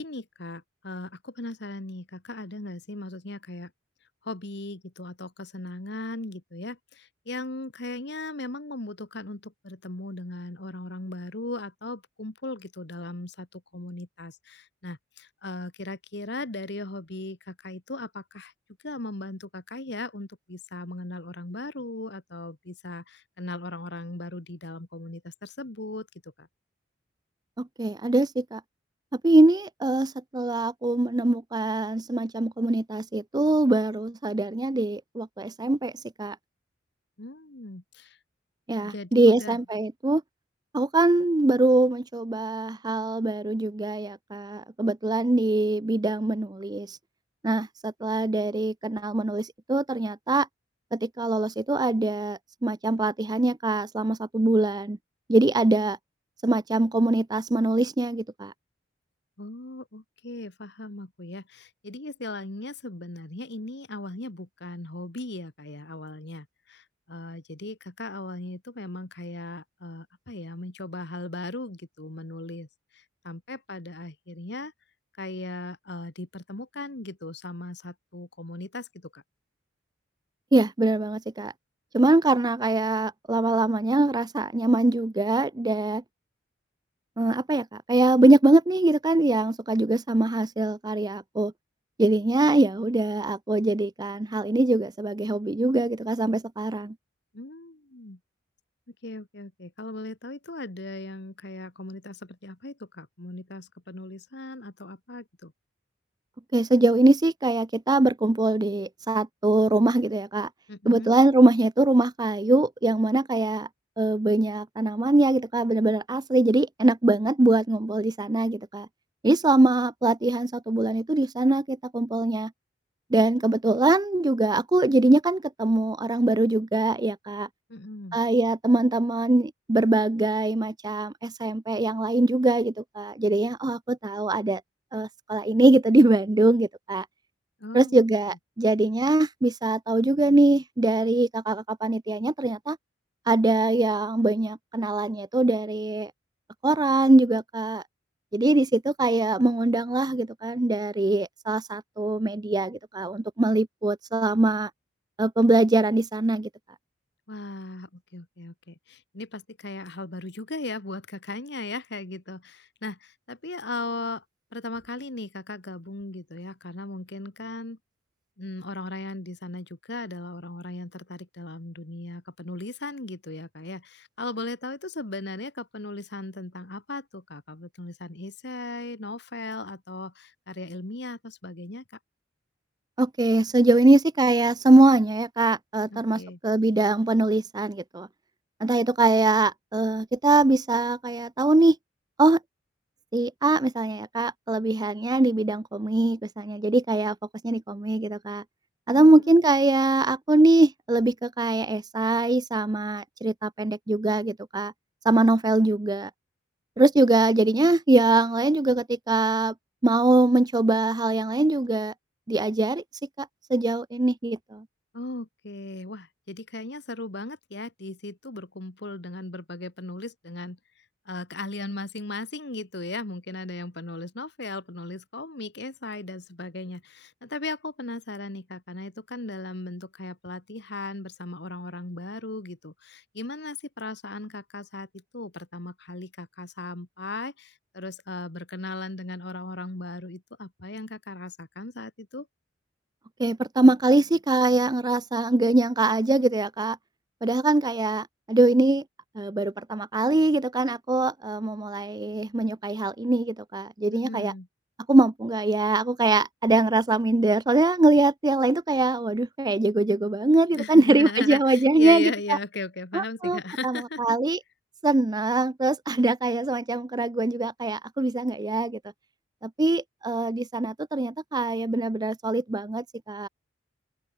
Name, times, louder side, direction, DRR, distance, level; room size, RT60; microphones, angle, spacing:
voice 1, 0.0-3.7 4.2-18.5 18.8-26.1 26.4-26.5 37.2-38.2 38.8-39.6 59.4-72.7 73.2-74.7 75.2-78.9 79.1-79.2 97.3-98.2 99.0-105.5 110.7-111.1 127.7-128.2 137.6-138.0 157.3-164.2 164.5-167.8 168.4-181.8 185.9-186.4 198.9-199.4 214.9-220.6 221.1-242.3 253.9-254.5 260.5-264.2, left 2 dB, 60° left, 1.9 m, -37 dB
voice 2, 27.6-28.6 29.2-35.9 36.2-36.4 38.7-40.2 40.7-47.0 47.4-50.5 50.9-55.0 55.3-56.0 56.4-58.5 80.5-81.5 81.9-86.0 87.2-91.5 92.0-96.9 106.5-110.5 110.8-113.7 114.0-118.9 119.2-122.5 123.1-127.5 128.1-134.6 134.9-137.1 137.7-142.8 143.3-146.1 146.6-147.8 148.3-154.7 155.2-156.5 183.0-188.1 188.6-191.8 192.2-192.4 193.1-197.2 197.4-198.4 198.9-204.7 205.0-206.1 206.8-209.5 209.8-211.9 212.3-212.8 213.2-214.6 243.2-246.8 247.2-248.8 249.2-254.3 254.9-262.4 262.9-264.4 264.8-268.8 269.4-273.3, right 2 dB, 20° right, 0.5 m, -22 dB
open air
head